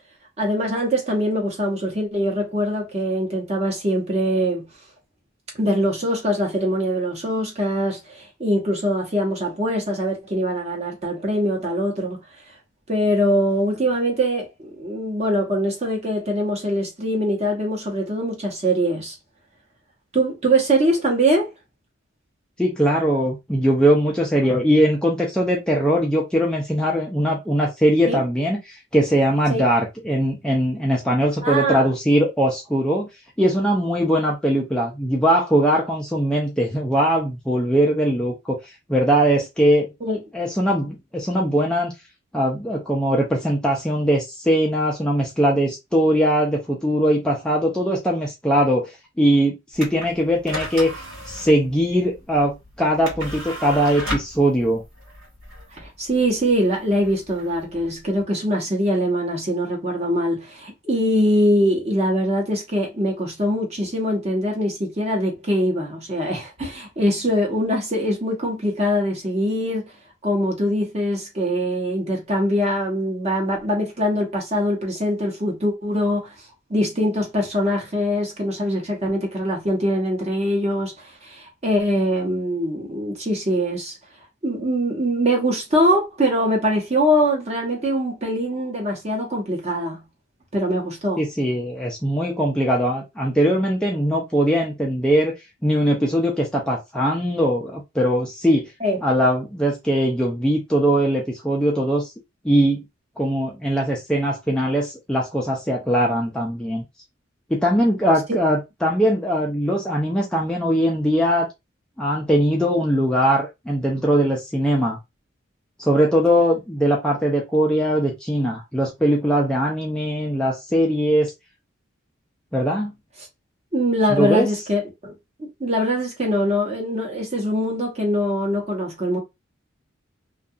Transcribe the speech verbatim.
Además, antes también me gustaba mucho el cine. Yo recuerdo que intentaba siempre ver los Oscars, la ceremonia de los Oscars, e incluso hacíamos apuestas a ver quién iban a ganar tal premio, tal otro. Pero últimamente, mm, bueno, con esto de que tenemos el streaming y tal, vemos sobre todo muchas series. ¿Tú, tú ves series también? Sí, claro, yo veo muchas series. Y en contexto de terror, yo quiero mencionar una, una serie Sí, también que se llama sí. Dark. En, en, en español se puede Ah, traducir Oscuro. Y es una muy buena película. Y va a jugar con su mente, va a volver de loco. ¿Verdad? Es que sí, es una, es una buena ah, ah, como representación de escenas, una mezcla de historia, de futuro y pasado. Todo está mezclado. Y si tiene que ver, tiene que seguir ah, cada puntito, cada episodio. sí, sí, la, la he visto Dark, es- creo que es una serie alemana, si no recuerdo mal. Y, y la verdad es que me costó muchísimo entender ni siquiera de qué iba. O sea, es, eh, una, se- es muy complicada de seguir, como tú dices, que intercambia, mm, va, va- va mezclando el pasado, el presente, el futuro, distintos personajes que no sabes exactamente qué relación tienen entre ellos. Eh, sí, sí, es. m- Me gustó, pero me pareció realmente un pelín demasiado complicada. Pero me Sí, gustó. sí, es muy complicado. A- Anteriormente no podía entender ni un episodio que está pasando, pero sí, Sí, a la vez que yo vi todo el episodio, todos, y como en las escenas finales las cosas se aclaran también. Y también, ah, sí, ah, también ah, los animes también hoy en día han tenido un lugar en, dentro del cinema, sobre todo de la parte de Corea o de China, las películas de anime, las series, ¿verdad? mm, la ¿Lo verdad es ves? que, la verdad es que no, no, eh, no, este es un mundo que no, no conozco, el mundo.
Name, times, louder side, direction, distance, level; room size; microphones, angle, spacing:
voice 1, 0.4-4.7 5.6-12.2 12.9-19.2 20.1-21.5 28.1-28.2 29.5-29.7 31.4-31.9 40.0-40.2 55.7-69.9 70.2-76.3 76.7-83.9 84.4-90.0 90.5-91.2 98.8-99.0 108.3-108.4 123.7-125.1 125.4-129.2, equal, 35° right, 0.9 m, -23 dB
voice 2, 22.6-33.1 33.4-39.9 40.3-41.9 42.3-50.9 51.3-54.8 91.2-95.3 95.6-98.7 99.0-102.1 102.4-102.8 103.2-106.8 107.5-111.5 112.0-115.0 115.8-121.3 122.5-122.9 124.1-124.5, equal, 5° left, 0.4 m, -20 dB
sound 1, 49.7-58.2, equal, 75° right, 1.6 m, -35 dB
2.7 x 2.5 x 2.4 m
head